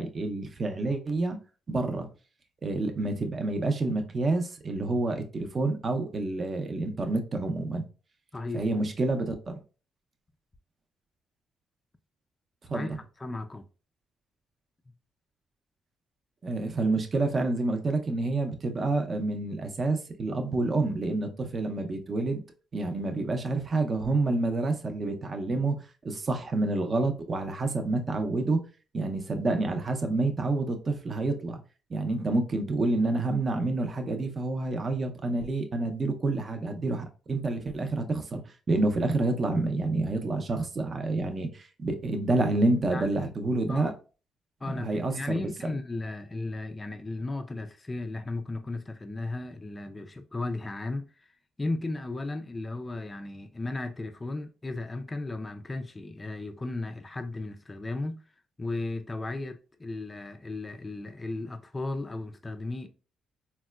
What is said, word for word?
الفعليه بره، ما تبقى ما يبقاش المقياس اللي هو التليفون او ال- الانترنت عموما. صحيح فهي مشكله بتضطر. اتفضل. صحيح سامعكم. آه، فالمشكلة فعلا زي ما قلت لك إن هي بتبقى من الأساس الأب والأم، لأن الطفل لما بيتولد يعني ما بيبقاش عارف حاجة، هم المدرسة اللي بتعلمه الصح من الغلط، وعلى حسب ما تعوده. يعني صدقني على حسب ما يتعود الطفل هيطلع. يعني أنت ممكن تقول إن أنا همنع منه الحاجة دي فهو هيعيط، أنا ليه؟ أنا هديله كل حاجة، هديله حق. أنت اللي في الآخر هتخسر، لأنه في الآخر هيطلع يعني هيطلع شخص ع- يعني ب- الدلع اللي أنت يعني دلعته له اه ده اه انا فهمت. هيأثر يعني يمكن بالسلب. ال ال يعني النقط الاساسيه اللي احنا ممكن نكون استفدناها اللي بش- بوجه عام، يمكن اولا اللي هو يعني منع التليفون اذا امكن، لو ما امكنش آه، يكون الحد من استخدامه، وتوعيه ال ال ال الاطفال او مستخدمي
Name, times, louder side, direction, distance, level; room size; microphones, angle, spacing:
voice 1, 0.0-1.4 1.7-2.1 2.6-7.8 8.5-9.5 12.6-13.0 16.4-22.4 22.7-25.8 26.0-28.6 28.9-31.6 31.9-38.4 38.7-43.9 44.7-45.5, right 2 dB, 40° right, 0.6 m, -28 dB
voice 2, 8.3-8.7 12.7-13.7 42.9-43.1 43.7-43.9 44.6-51.3 51.6-58.2 58.6-62.9, left 2 dB, 20° left, 0.3 m, -35 dB
4.1 x 2.1 x 2.3 m
cardioid pair, 90°, 0 cm